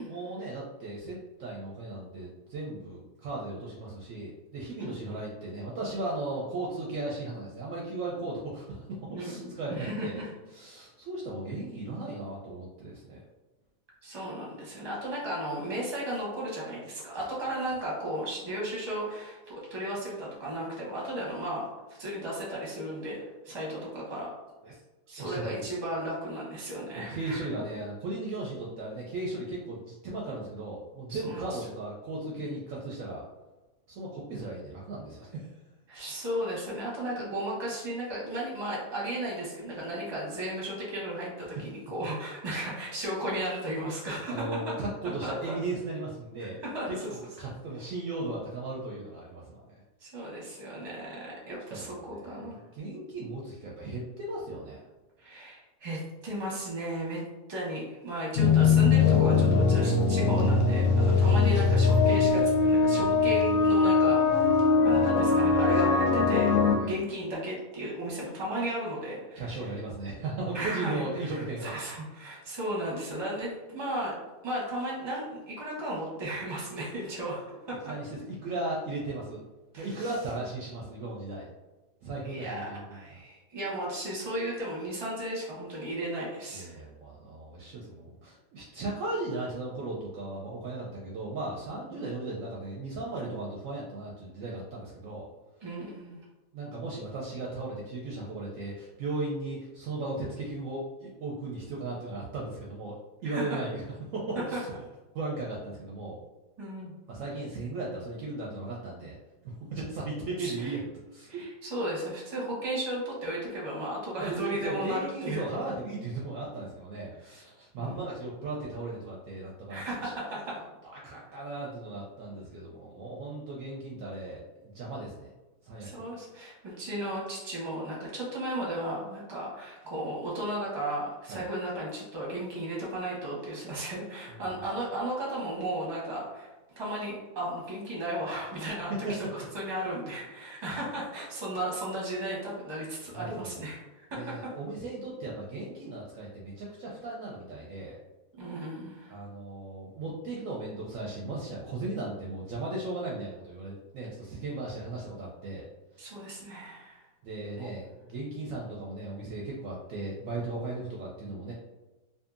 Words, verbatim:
もうね、だって接待のお金なんて全部カードで落としますし、で日々の支払いってね、私はあの交通系 アイシー 派なんですね、あんまり キューアール コードを使えないんで、そうしたらもう現金いらないなと思ってですね。そうなんですよね。あとなんかあの明細が残るじゃないですか。後からなんかこう領収書と取り忘れたとかなくても、後であのまあ普通に出せたりするんで、サイトとかから。それが一番楽なんですよね。経営処理がね、個人事業主にとってはね、経営処理結構手間かかるんですけど、もう全部カードとか交通系に一括したら、そのコッペずらいで楽なんですよね。そうですね。あとなんかごまかし、なんか何、まあ、ありえないですけど、なんか何か税務署的なのが入った時にこう、なんか証拠になると言いますか。あの、確固としたエビデンスになりますんで、結構信用度は高まるというのがありますので。そうですよね。やっぱそこかな。現金持つ機会やっぱ減ってますよね。減ってますね、めったに。まあ一応住んでるところはちょっと私地方なんで、あのたまになんか食券しかつなんか食券のなんか、なんですかね、あれが売れてて、現金だけっていうお店もたまにあるので。キャッシュオンありますね。個人の飲食店さん。そうなんですよ。なんで、まあ、まあたまになんいくらかは持ってますね、一応。いくら入れてます？いくらあったら安心します、今の時代。最近いやいや、もう私、そう言うてもに、さんぜんえんしか本当に入れないです。いやいや、もうあの、一緒ですもん。社会人のの頃とかはお金なかったけど、まあさんじゅう代、よんじゅう代でなんかね、に、さん割とかあと不安やったなっていう時代があったんですけど、うん、なんかもし私が倒れて救急車運ばれて、病院にその場の手付金を置くに必要かなっていうのがあったんですけども、言われない不安感があったんですけども、うん、まあ最近せんえんぐらいだったらそれいけるんだって分かったんで、じゃあ最低限でいいやと。そうですね、普通保険証を取っておいておけば、まあ後からどうにでもなるっていう。払ってもいいっていうところがあったんですけどね、まんまがち酔っ払って倒れてとかってなったから、バカかなっていうのがあったんですけども、もう本当現金ってあれ、邪魔ですね。そうです。うちの父もなんかちょっと前まではなんかこう大人だから財布の中にちょっと現金入れとかないとって言ってたんですけど、あの、あの方ももうなんかたまにあもう現金ないわみたいな時とか普通にあるんでそんなそんな時代に多分なりつつありますね。お店にとってやっぱ現金の扱いってめちゃくちゃ負担になるみたいで、うん、あの持っていくのも面倒くさいし、ましてや小銭なんてもう邪魔でしょうがないみたいなこと言われてね、ちょっと世間話で話したことあって。そうですね。でね、現金さんとかもね、お店結構あって、バイトが他に行くとかっていうのもね、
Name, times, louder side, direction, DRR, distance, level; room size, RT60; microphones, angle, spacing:
voice 1, 0.1-10.2 10.5-13.2 24.6-24.8 25.2-25.8 26.9-33.2 33.9-35.5 44.3-46.6 46.9-47.0 47.4-49.8 51.5-52.5 52.7-54.8 61.0-61.3 66.8-67.0 69.4-72.0 77.9-79.4 79.7-81.5 82.0-83.0 86.5-95.3 96.5-102.9 103.2-104.7 105.1-106.2 107.1-109.2 109.4-110.8 111.1-111.5 114.2-120.6 121.0-125.3 125.6-126.0 131.3-131.4 133.5-133.9 134.3-134.4 139.0-139.2 143.1-143.6 144.1-148.0 149.1-155.6 156.0-156.1 157.2-161.5, right 2 dB, 70° right, -4 dB, 0.8 m, -36 dB
voice 2, 9.1-10.3 14.0-21.7 22.0-23.2 23.4-24.3 25.1-27.5 31.1-31.6 32.4-32.5 35.9-44.6 45.2-45.6 46.7-47.1 50.0-52.6 55.2-57.2 57.5-64.2 64.8-69.8 70.5-74.1 74.4-77.8 79.7-80.1 82.2-86.7 95.6-96.2 103.2-103.6 104.5-104.6 106.6-106.9 110.4-110.7 111.3-115.4 117.8-118.0 119.7-120.5 125.8-136.5 136.8-138.9 139.3-144.3 148.3-149.1 156.0-157.0 157.6-157.7, right 1 dB, 25° right, -5 dB, 0.6 m, -35 dB
sound 1, 58.4-66.8, left 4 dB, 70° left, 0.9 m, -22 dB
2.7 x 2.5 x 2.4 m, 1.1 s
omnidirectional pair, 1.7 m